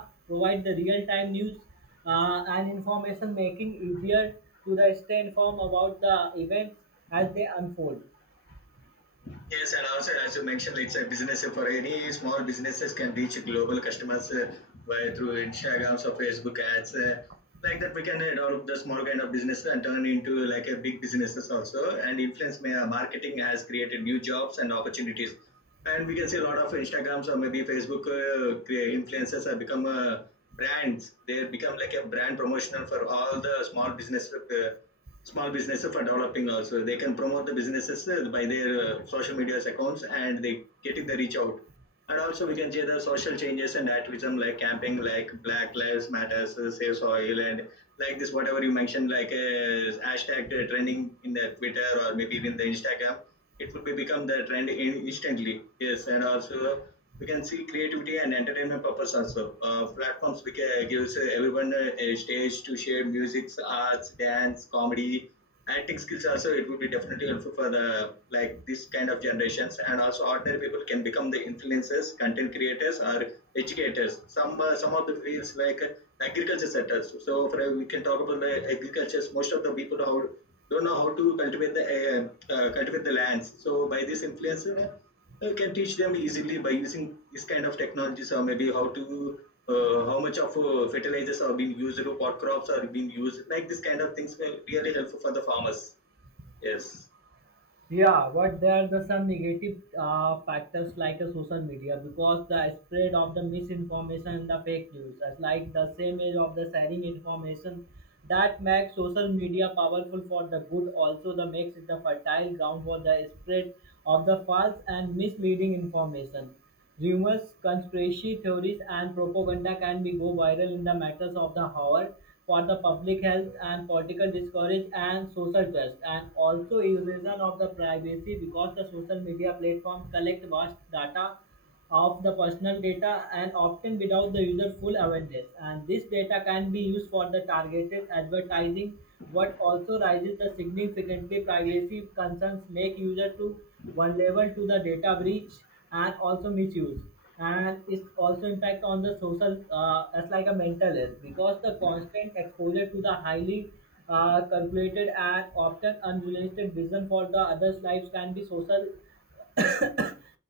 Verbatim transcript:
provide the real-time news uh, and information, making easier to the stay informed about the events as they unfold. Yes, and also as you mentioned, it's a business for any small businesses can reach global customers uh, via through Instagrams or Facebook ads. Uh, like that, we can uh, develop the small kind of business and turn into like a big businesses also. And influence ma- marketing has created new jobs and opportunities. And we can see a lot of Instagrams or maybe Facebook uh, crea- influencers have become uh, brands. They become like a brand promotional for all the small business uh, small businesses for developing also. They can promote the businesses uh, by their uh, social media accounts and they getting the reach out. And also we can see the social changes and activism like camping like Black Lives Matters, uh, Save Soil and like this whatever you mentioned like a hashtag uh, trending in the Twitter or maybe in the Instagram. It will be become the trend in instantly. Yes, and also we can see creativity and entertainment purpose also. Uh, platforms we can gives uh, everyone uh, a stage to share music, arts, dance, comedy, acting skills. Also, it would be definitely helpful for the like this kind of generations. And also, ordinary people can become the influencers, content creators, or educators. Some uh, some of the fields like uh, agriculture sectors. So, for uh, we can talk about the agriculture. Most of the people how don't know how to cultivate the uh, uh, cultivate the lands. So, by this influencer you can teach them easily by using this kind of technologies or maybe how to uh, how much of uh, fertilizers are being used or what crops are being used like this kind of things will really helpful for the farmers. Yes. Yeah, but there are the some negative uh, factors like a social media because the spread of the misinformation and the fake news, as like the same age of the sharing information that makes social media powerful for the good, also the makes it the fertile ground for the spread of the false and misleading information. Rumors, conspiracy theories, and propaganda can be go viral in the matters of the hour for the public health and political discourage and social trust, and also erosion of the privacy because the social media platforms collect vast data of the personal data and often without the user full awareness, and this data can be used for the targeted advertising, what also raises the significantly privacy concerns make user to vulnerable to the data breach and also misuse, and it's also impact on the social uh, as like a mental health because the constant exposure to the highly uh, calculated and often unrealistic vision for the others lives can be social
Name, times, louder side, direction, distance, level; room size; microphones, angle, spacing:
voice 1, 0.0-1.6 2.0-4.3 4.7-6.7 7.1-8.0 97.9-107.8 108.2-113.7 114.0-116.5 117.0-122.1 122.5-131.4 131.9-138.9 139.3-143.6 143.9-145.4 145.9-147.0 147.4-153.7 154.1-158.9 159.6-160.2, right 3 dB, 50° right, 1.1 m, -28 dB
voice 2, 9.2-17.2 17.6-25.3 25.8-30.2 30.6-34.7 35.3-41.6 42.1-47.6 48.0-53.2 53.6-56.9 57.2-65.2 65.7-73.3 73.5-75.9 76.2-80.3 80.7-84.9 85.4-89.3 89.7-95.9 96.6-97.0 143.8-143.9 151.8-151.9, left 1 dB, 55° left, 2.0 m, -29 dB
6.7 x 4.1 x 4.5 m
head